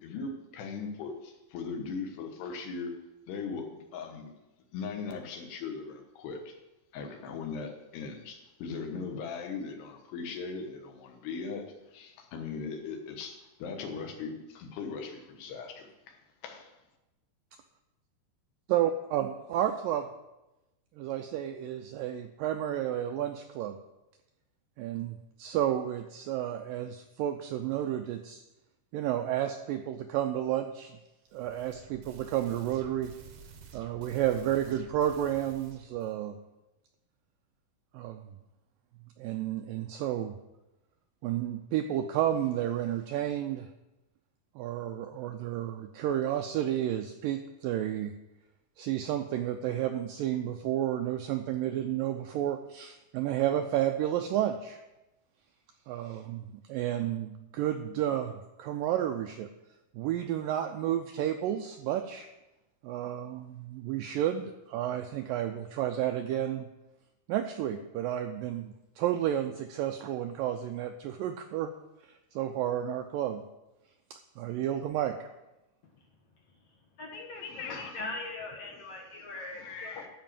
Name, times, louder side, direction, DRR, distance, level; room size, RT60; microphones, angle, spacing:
voice 1, 0.0-2.9 3.3-3.7 3.9-4.3 4.7-6.6 6.9-16.2 16.4-16.7 77.4-78.0 79.5-80.1, left 5 dB, 85° left, 4 dB, 3.4 m, -39 dB
voice 2, 18.7-20.1 21.0-23.8 24.8-28.4 28.9-31.0 31.3-33.1 33.7-36.4 37.9-38.3 39.2-40.4 41.2-43.7 44.6-48.1 48.8-54.8 55.9-59.5 59.9-62.3 62.8-66.7 67.3-71.7 72.0-73.4 74.1-75.3, right 11 dB, 90° right, 6 dB, 2.0 m, -31 dB
sound 1, 31.3-36.2, right 6 dB, 75° right, 1.5 m, -51 dB
voice 3, 77.0-80.1, left 2 dB, 60° left, 0 dB, 1.7 m, -41 dB
13.0 x 5.1 x 7.4 m, 0.98 s
omnidirectional pair, 4.6 m